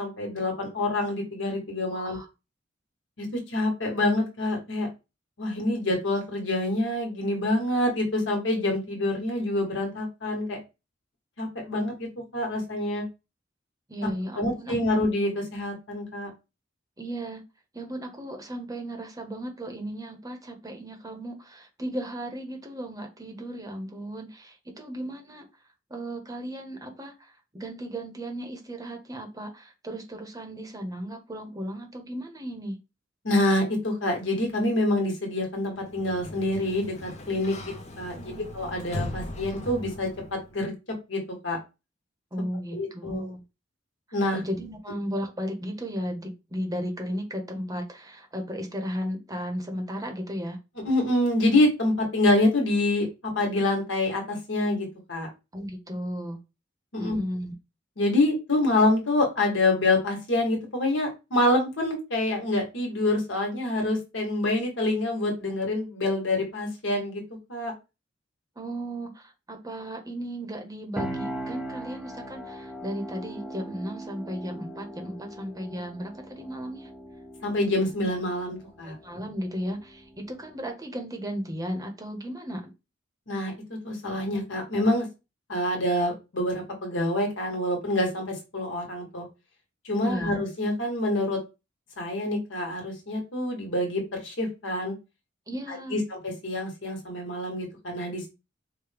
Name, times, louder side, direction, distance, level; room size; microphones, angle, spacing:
voice 1, 0.0-2.2 3.2-4.9 5.4-10.6 11.4-12.1 12.3-13.0 14.4-16.3 33.2-38.2 38.5-40.7 41.1-41.6 42.7-43.3 44.1-44.4 50.8-53.1 53.3-55.3 56.9-57.2 58.0-67.2 67.5-67.7 77.4-79.0 83.3-85.1 85.5-89.3 89.8-91.4 92.0-94.9 95.7-98.3, left 1 dB, 75° left, 1.5 m, -26 dB
voice 2, 13.9-15.0 17.0-17.4 17.7-25.4 25.9-32.7 37.6-37.7 38.1-38.4 42.3-43.4 44.3-50.6 55.5-56.4 57.0-57.5 68.6-76.9 78.8-82.6 90.0-90.4 95.5-96.0, equal, 20° right, 0.9 m, -35 dB
Sliding door, 35.7-40.6, left 2 dB, 40° left, 0.7 m, -39 dB
sound 1, 71.0-80.7, right 1 dB, ahead, 0.5 m, -40 dB
4.8 x 2.2 x 3.4 m
head